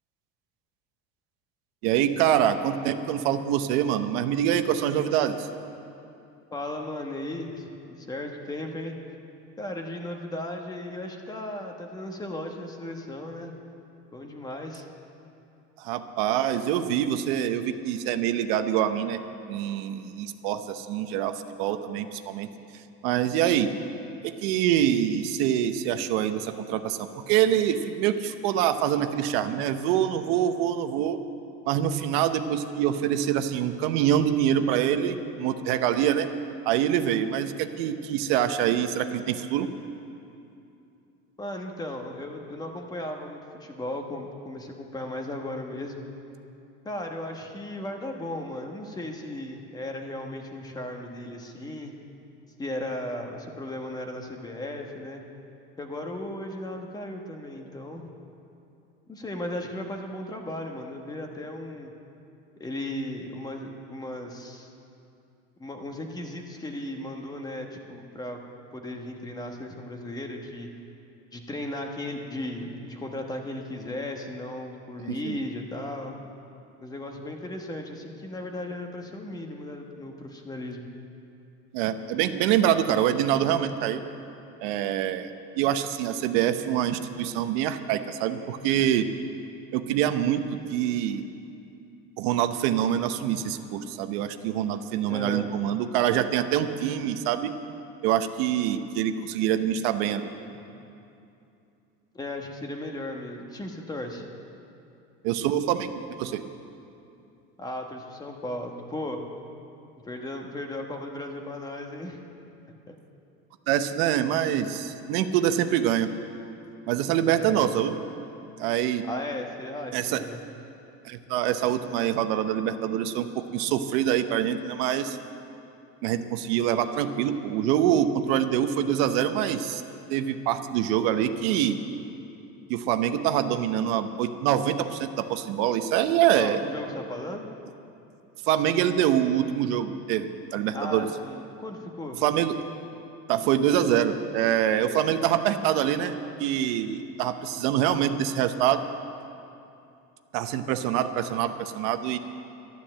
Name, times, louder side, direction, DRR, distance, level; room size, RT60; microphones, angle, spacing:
voice 1, 1.8-5.5 15.8-19.2 19.5-22.5 23.0-23.7 24.2-31.2 31.7-36.3 36.6-39.7 75.1-75.4 81.7-84.0 84.6-85.3 85.6-89.1 89.7-91.2 92.2-97.5 98.0-100.3 105.2-106.4 113.7-116.1 116.9-118.0 118.6-119.0 119.9-120.2 121.0-125.2 126.0-129.8 130.1-131.8 132.7-136.6 138.4-141.1 142.2-142.6 143.3-148.8 150.3-152.2, right 10 dB, 75° right, 9 dB, 0.9 m, -25 dB
voice 2, 6.5-9.0 9.6-13.6 14.1-14.9 41.4-46.1 46.8-51.9 52.6-55.2 55.8-58.1 59.1-61.9 62.6-64.7 65.6-68.4 68.7-70.7 71.3-76.2 76.8-80.9 95.1-95.5 102.1-104.2 107.6-109.3 110.1-112.2 112.9-113.0 115.6-115.7 117.3-117.7 119.0-120.4 136.3-137.5 140.7-142.2, left 1 dB, 15° left, 3 dB, 1.1 m, -36 dB
12.0 x 11.5 x 7.5 m, 2.7 s
cardioid pair, 150°, 30 cm